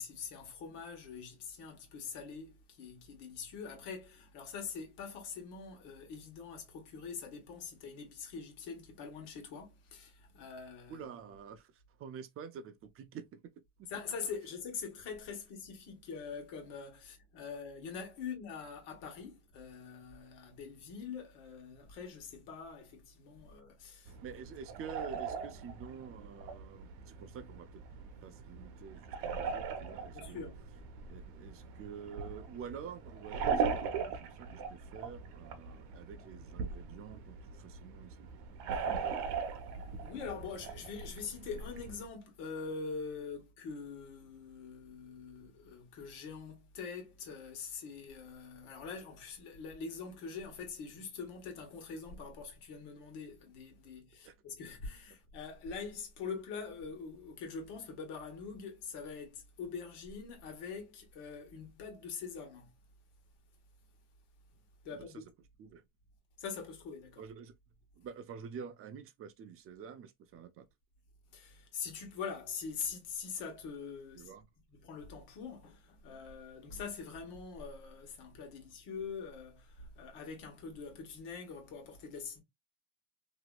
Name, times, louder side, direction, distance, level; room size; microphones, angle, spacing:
voice 1, 0.0-11.0 13.9-24.1 30.1-30.6 38.7-39.1 40.0-62.7 64.8-65.3 66.4-67.2 71.3-74.3 74.7-82.4, left 5 dB, 70° left, 1.5 m, -44 dB
voice 2, 10.9-13.5 13.8-13.9 24.2-27.8 28.2-30.5 31.0-38.3 54.2-54.3 65.0-65.2 65.6-65.8 67.2-67.5 68.0-70.7 74.1-74.5, right 7 dB, 35° right, 0.4 m, -48 dB
sound 1, 24.1-42.1, right 5 dB, 60° right, 0.8 m, -40 dB
2.9 x 2.7 x 2.3 m
cardioid pair, 125°, 43 cm